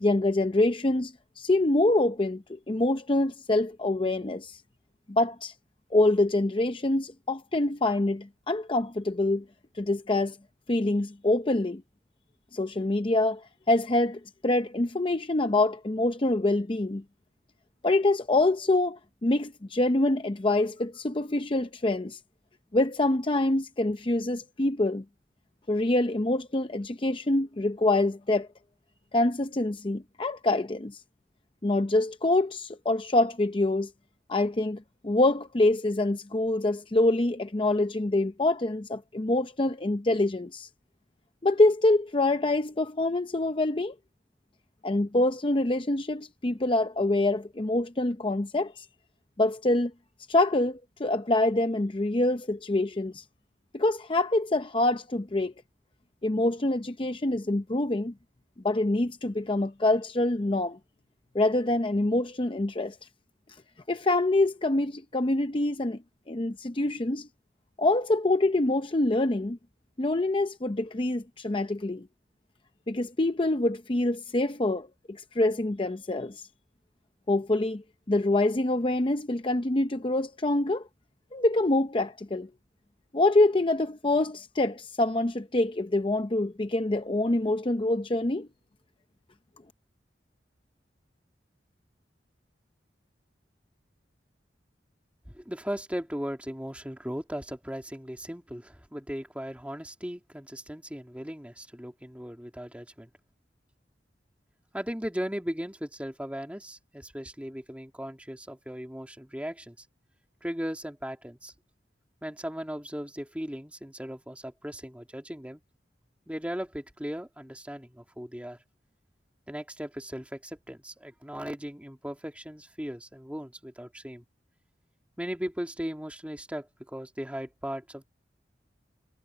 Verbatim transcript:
Younger generations seem more open to emotional self awareness, but older generations often find it uncomfortable to discuss feelings openly. Social media has helped spread information about emotional well being, but it has also mixed genuine advice with superficial trends, which sometimes confuses people. Real emotional education requires depth, consistency, and guidance, not just quotes or short videos. I think workplaces and schools are slowly acknowledging the importance of emotional intelligence, but they still prioritize performance over well being. And in personal relationships, people are aware of emotional concepts but still struggle to apply them in real situations because habits are hard to break. Emotional education is improving, but it needs to become a cultural norm rather than an emotional interest. If families, commu- communities, and institutions all supported emotional learning, loneliness would decrease dramatically because people would feel safer expressing themselves. Hopefully, the rising awareness will continue to grow stronger and become more practical. What do you think are the first steps someone should take if they want to begin their own emotional growth journey? The first step towards emotional growth are surprisingly simple, but they require honesty, consistency, and willingness to look inward without judgment. I think the journey begins with self awareness, especially becoming conscious of your emotional reactions, triggers, and patterns. When someone observes their feelings instead of suppressing or judging them, they develop a clear understanding of who they are. The next step is self acceptance, acknowledging imperfections, fears, and wounds without shame. Many people stay emotionally stuck because they hide parts of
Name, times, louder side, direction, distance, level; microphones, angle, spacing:
voice 1, 0.0-4.6 5.1-5.5 5.9-9.4 9.7-10.4 10.7-11.8 12.5-17.0 17.8-22.2 22.7-25.0 25.7-28.5 29.1-31.0 31.6-33.9 34.3-40.7 41.4-43.9 44.8-48.9 49.4-49.9 50.3-53.2 53.7-55.5 56.2-58.1 58.6-60.8 61.3-63.0 63.9-66.0 66.3-67.3 67.8-69.6 70.0-72.1 72.9-76.4 77.3-80.9 81.3-82.5 83.1-88.5, left 2 dB, 30° left, 0.6 m, -25 dB
voice 2, 95.3-103.1 104.7-109.8 110.4-111.5 112.2-115.6 116.3-118.6 119.5-124.2 125.2-128.0, equal, 10° right, 2.6 m, -37 dB
head